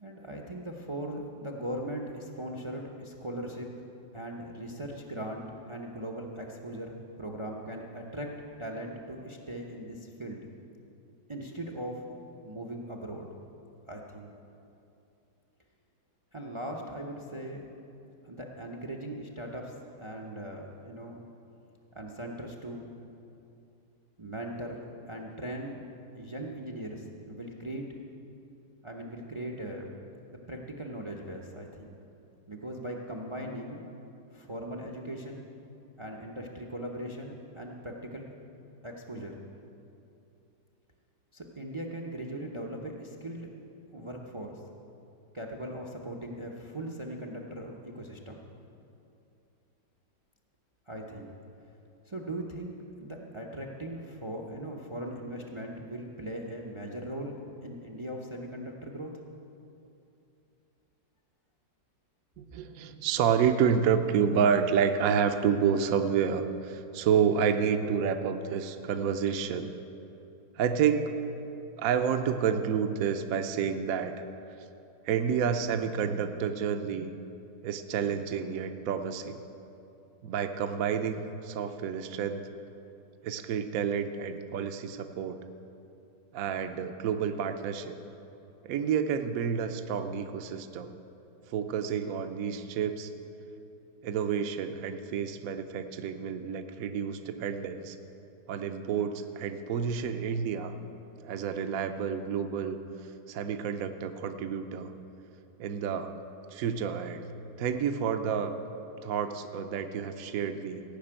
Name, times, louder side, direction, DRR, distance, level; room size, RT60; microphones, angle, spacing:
voice 1, 0.0-3.7 4.1-8.3 8.6-10.5 11.3-12.1 12.4-13.3 13.9-14.3 16.3-17.7 18.2-21.2 21.9-22.9 24.2-25.8 26.2-27.9 28.8-29.9 30.3-32.0 32.5-33.8 34.3-35.4 36.0-38.3 38.8-39.4 41.3-43.5 43.9-44.6 45.3-48.4 50.9-51.3 52.1-59.1, right 1 dB, 45° right, 1 dB, 0.3 m, -39 dB
voice 2, 62.4-69.7 70.6-71.1 71.8-74.2 75.0-77.1 77.6-79.4 80.2-82.5 83.2-85.4 86.3-88.0 88.6-90.9 91.5-93.1 94.0-98.0 98.5-100.7 101.2-102.8 103.3-104.9 105.6-106.2 106.5-107.2 107.6-108.5 109.0-110.8, right 7 dB, 65° right, 7 dB, 0.9 m, -29 dB
15.5 x 6.0 x 8.8 m, 2.7 s
omnidirectional pair, 2.0 m